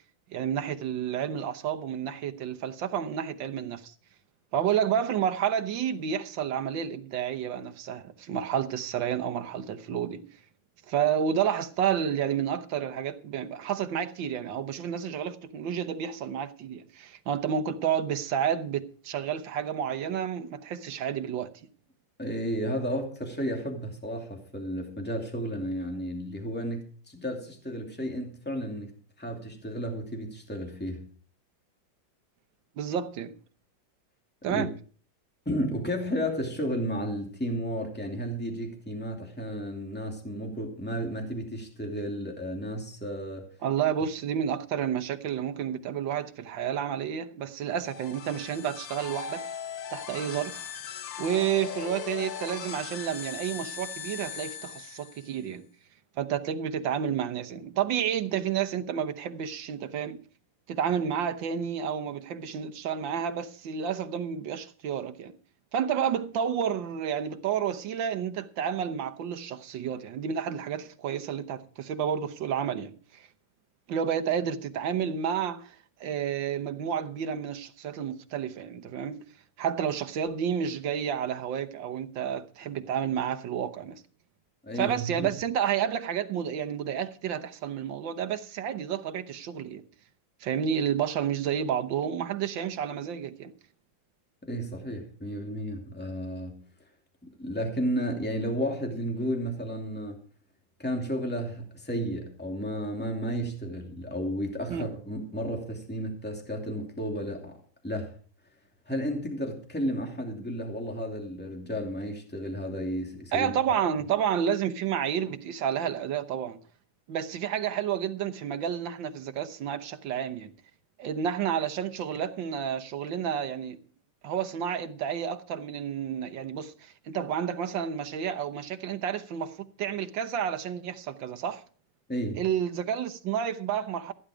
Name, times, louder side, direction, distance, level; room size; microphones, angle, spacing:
voice 1, 0.3-4.0 4.5-10.2 10.9-21.5 32.8-33.4 34.4-34.7 43.6-49.4 49.9-50.6 51.2-55.7 56.2-60.2 60.7-65.3 65.7-73.3 73.9-79.2 79.6-84.0 84.7-89.8 90.4-93.5 104.7-104.9 113.3-116.6 117.1-120.5 121.0-123.8 124.2-131.6 132.4-134.1, right 8 dB, 85° right, 1.7 m, -30 dB
voice 2, 22.2-28.9 29.2-31.1 34.5-34.7 35.5-43.5 84.6-85.3 94.4-96.6 97.2-100.2 100.8-107.6 107.8-108.1 108.9-113.5 132.1-132.4, equal, 5° left, 2.5 m, -33 dB
sound 1, 47.7-55.4, left 7 dB, 85° left, 1.8 m, -39 dB
15.0 x 10.0 x 5.0 m
omnidirectional pair, 2.0 m